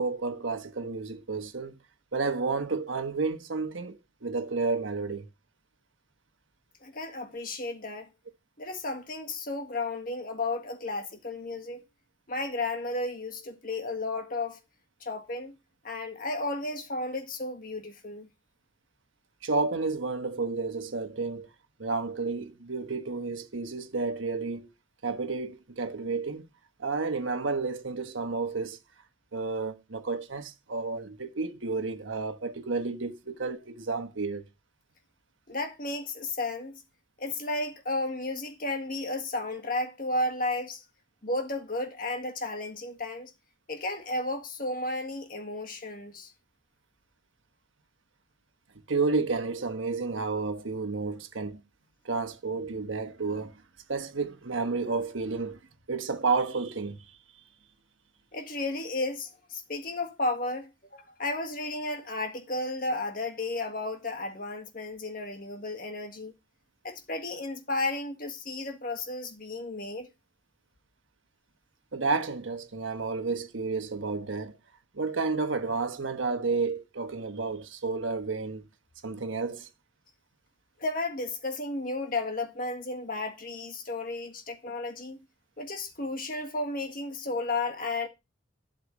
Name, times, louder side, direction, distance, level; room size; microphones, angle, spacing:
voice 1, 0.0-1.7 2.1-5.3 19.4-21.5 21.8-24.7 25.0-26.5 26.8-28.8 29.3-34.4 48.9-51.6 52.0-53.6 53.9-55.6 55.9-57.0 71.9-74.6 74.9-78.7 79.0-79.7, right 4 dB, 85° right, 1.2 m, -31 dB
voice 2, 6.8-8.1 8.6-11.8 12.3-14.6 15.0-15.6 15.8-18.3 35.5-36.8 37.2-40.8 41.2-43.3 43.7-46.3 58.3-66.3 66.8-70.1 80.8-85.2 85.6-88.1, left 2 dB, 45° left, 1.6 m, -33 dB
12.0 x 6.6 x 3.1 m
head